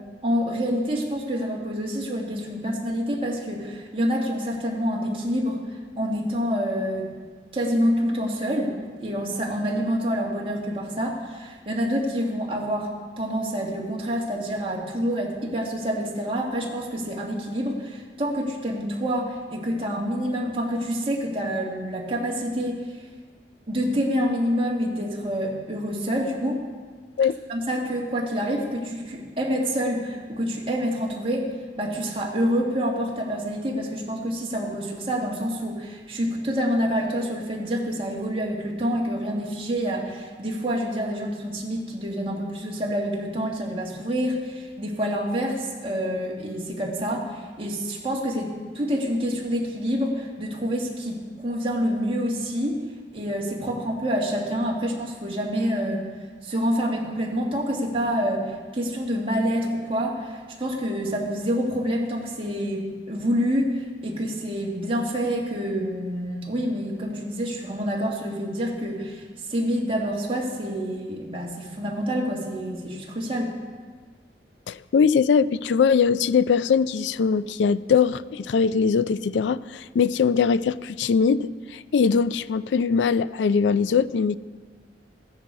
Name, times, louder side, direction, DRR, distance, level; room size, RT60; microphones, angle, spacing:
voice 1, 0.2-5.6 6.0-7.1 7.5-8.7 9.0-12.9 13.2-22.8 23.7-26.6 27.5-31.5 31.8-52.8 53.1-56.0 56.4-63.7 64.0-69.2 69.5-73.5, equal, 35° right, -2 dB, 2.0 m, -27 dB
voice 2, 74.7-84.4, left 6 dB, 85° left, 17 dB, 0.4 m, -21 dB
15.0 x 9.7 x 4.8 m, 1.5 s
head